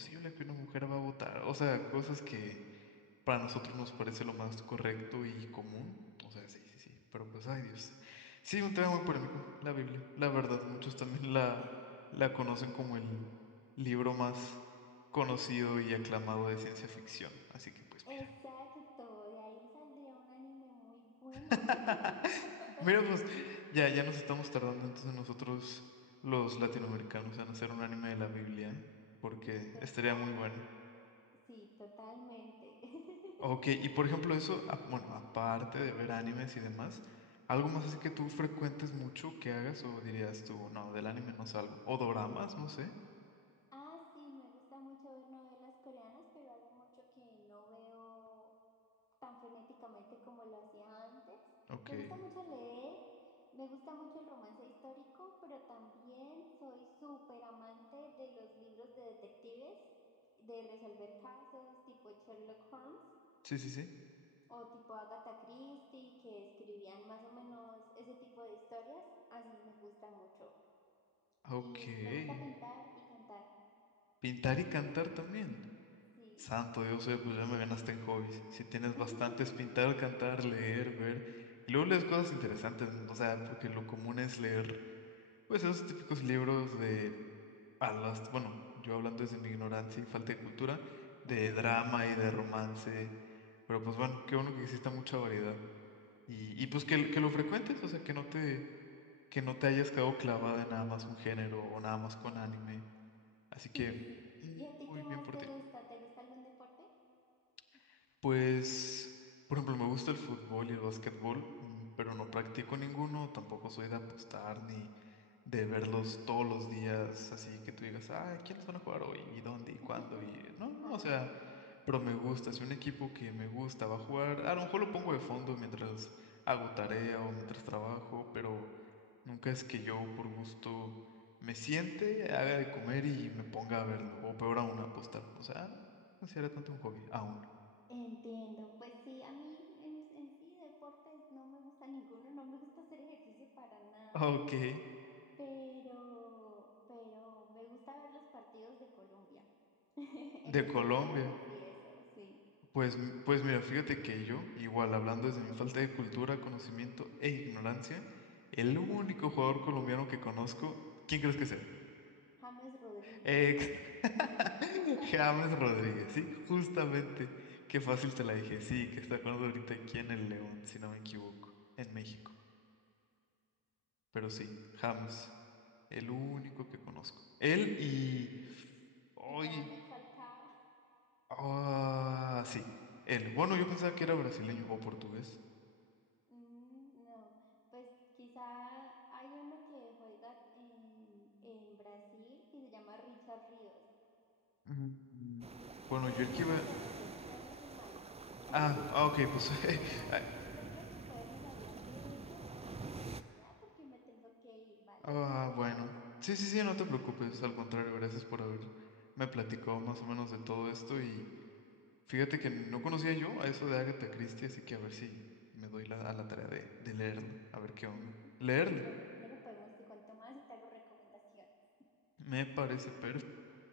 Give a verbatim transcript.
posible que una mujer va a votar? O sea, cosas que para nosotros nos parece lo más correcto y común. O sea, sí, sí, sí. Pero pues, ay Dios. Sí, un tema muy polémico, la Biblia. La verdad, muchos también la, la conocen como el libro más conocido y aclamado de ciencia ficción. Así que pues mira. Exacto, de ahí saldría un anime muy bueno. Mira, pues ya, ya nos estamos tardando entonces nosotros los latinoamericanos en hacer un anime de la Biblia, porque estaría muy Total, bueno. sí, totalmente. Ok, y por ejemplo eso, a- bueno, aparte de ver animes y demás, algo más así que tú frecuentes mucho que hagas o dirías tú, no, del anime no salgo, o doramas, no sé. Ah, sí, me gusta mucho ver novelas coreanas, pero hace mucho que no veo tan frenéticamente como lo hacía antes. Ok, Me gusta mucho leer, me gusta mucho el romance histórico, pero también soy súper amante de los libros de detectives, de resolver casos tipo Sherlock Holmes sí, sí, sí. o tipo Agatha Christie, que escribían más o menos ese tipo de historias. Así me gusta mucho. Ok, Y me gusta pintar y cantar. pintar y cantar también. Sí. Santo Dios, oye, pues ya me ganaste en hobbies. Si tienes bastantes, pintar, cantar, leer, ver. Y luego lees cosas interesantes, o sea, porque lo común es leer, pues esos típicos libros de a las, bueno, yo hablando desde mi ignorancia y falta de cultura, de Ujú. drama y de romance. Pero pues bueno, qué bueno que exista mucha variedad. Y, y pues que, que lo frecuentes, o sea, que no te, que no te hayas quedado clavada en nada más un género o nada más con anime. Así que, Sí, sí. ¿Y a ti muy qué bien más por te ti. gusta? ¿Te gusta algún deporte? Pues, por ejemplo, me gusta el fútbol y el básquetbol, mm, pero no practico ninguno, tampoco soy de apostar ni de verlos todos los días, así que tú digas, ah, ¿quiénes van a jugar hoy? ¿Y dónde? ¿Y cuándo? Y no, no, o sea, Ajá. pero me gusta, si un equipo que me gusta va a jugar, a lo mejor lo pongo de fondo mientras hago tarea o mientras trabajo, pero nunca es que yo por gusto me siente, haga de comer y me ponga a verlo, o peor aún, a apostar. O sea, no considero tanto un hobby, aún. Entiendo. Pues sí, a mí en, en sí deportes no me gusta ninguno, no me gusta hacer ejercicio para nada, Ok, pero, pero me gusta ver los partidos de Colombia. En de eso sí lo Colombia. confieso, sí. Pues, m- pues mira, fíjate que yo, igual hablando desde mi falta de cultura, conocimiento e ignorancia, el único jugador colombiano que conozco, ¿quién crees que sea? James Rodríguez. Ex James Rodríguez, sí, justamente. Qué fácil te la dije, sí, que está jugando ahorita aquí en el León, si no me equivoco, en México. Pero sí, James, el único que conozco. Él y... Y Oye, Radamel Falcao. ah, sí, él. Bueno, yo pensaba que era brasileño o portugués. Mm, no, pues quizá hay uno que juega en, en Brasil que se llama Richard Ríos. Mm, Bueno, yo el que Seguramente iba... conoces, pero no soy mala. Ah, ah, ok, pues ah, Yo creo que podemos hablar de eso en otra oportunidad porque me tengo que ir, ¿vale? ah, bueno. Sí, sí, sí, no te preocupes. Al contrario, gracias por haberme platicado más o menos de todo esto. Y fíjate que no conocía yo a eso de Agatha Christie, así que a ver si me doy la, a la tarea de, de leerlo, a ver qué onda. Leerle, Bueno, luego podemos te cuento más y te hago recomendaciones. me parece perfecto.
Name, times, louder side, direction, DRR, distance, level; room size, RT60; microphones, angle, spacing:
voice 1, 0.0-2.6 3.3-5.9 6.2-11.6 12.1-13.3 13.8-14.6 15.1-18.0 21.9-22.0 22.2-22.4 22.8-25.8 26.2-28.8 29.2-30.5 33.4-37.0 37.5-42.9 51.7-52.1 63.4-63.9 71.4-72.3 74.2-75.6 76.4-84.7 85.5-87.1 87.8-93.1 93.7-95.6 96.3-98.6 99.3-102.8 103.5-103.9 104.4-104.6 104.9-105.2 108.2-109.1 109.5-114.0 114.3-114.9 115.5-121.3 121.9-128.7 129.3-130.9 131.4-135.8 136.2-137.4 144.1-144.8 150.5-151.3 152.7-158.0 158.5-160.7 161.1-161.6 163.2-163.8 164.2-171.3 171.8-172.2 174.1-175.3 175.9-176.5 176.9-177.1 177.4-178.6 179.2-179.6 181.3-182.6 183.1-185.4 194.7-195.4 195.9-196.6 198.5-200.2 205.0-205.9 206.2-208.7 209.2-211.3 212.1-215.2 215.5-218.1 218.4-218.8 222.2-223.2, left 7 dB, 75° left, 10 dB, 0.9 m, -37 dB
voice 2, 18.1-23.0 29.4-30.4 31.5-33.7 37.8-37.9 43.7-48.5 49.2-53.0 53.5-59.8 60.4-63.0 64.5-70.5 71.6-73.5 76.2-76.6 78.9-79.6 91.3-91.7 96.6-96.7 103.7-104.0 104.6-106.9 112.1-112.5 119.8-120.3 120.8-121.5 136.7-136.8 137.9-144.3 145.4-149.5 150.0-152.4 158.7-159.1 162.4-163.3 164.2-164.7 165.0-165.1 176.2-176.5 179.3-180.6 186.3-193.8 196.1-198.9 199.8-200.2 200.5-205.2 205.5-205.8 217.9-218.3 218.8-221.5 222.7-223.2, left 1 dB, 10° left, 0 dB, 1.0 m, -53 dB
sound 1, 195.4-203.2, right 3 dB, 15° right, 0.4 m, -47 dB
19.0 x 7.8 x 7.8 m, 2.6 s
wide cardioid pair, 115°, 40 cm